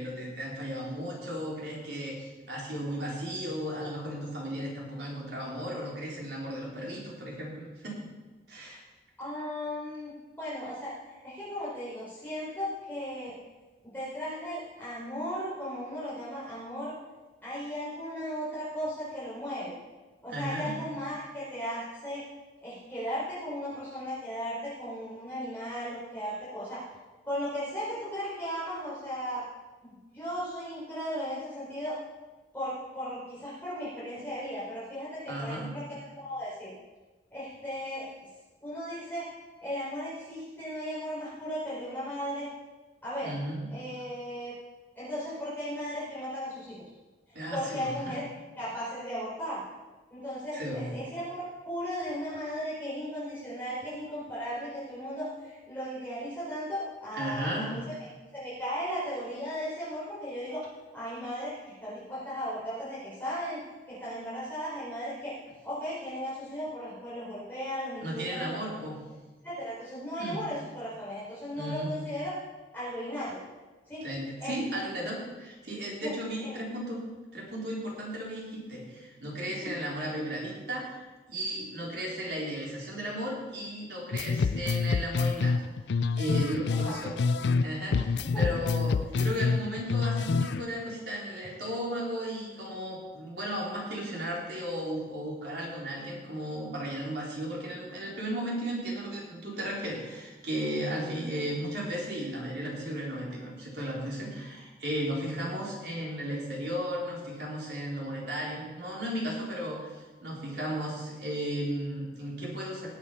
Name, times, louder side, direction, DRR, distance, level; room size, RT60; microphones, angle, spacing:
voice 1, 0.0-8.0 8.5-8.8 20.3-20.7 35.3-35.7 43.2-43.7 47.3-48.2 50.5-50.9 57.1-57.8 68.0-69.0 70.2-70.4 71.5-71.9 74.0-77.0 77.3-81.0 81.3-85.7 86.2-87.1 87.6-112.9, equal, 65° right, -3 dB, 4.2 m, -35 dB
voice 2, 9.2-10.1 10.4-13.3 13.8-16.9 17.4-19.7 20.2-22.2 22.6-26.8 27.2-29.4 29.8-31.9 32.5-36.7 37.3-38.1 38.6-39.3 39.6-42.5 43.0-43.3 43.7-44.5 44.9-46.8 47.3-48.3 48.6-49.6 50.1-57.8 58.3-60.6 60.9-63.6 63.9-65.3 65.6-68.6 69.4-72.3 72.7-73.4 73.9-74.0 74.4-74.6 76.0-76.1 76.4-76.6 79.6-79.8 86.8-87.0 88.3-88.4, equal, 10° left, -10 dB, 4.7 m, -36 dB
sound 1, 84.1-87.7 87.9-90.6, left 4 dB, 70° left, 0.4 m, -27 dB
18.5 x 7.3 x 5.8 m, 1.2 s
head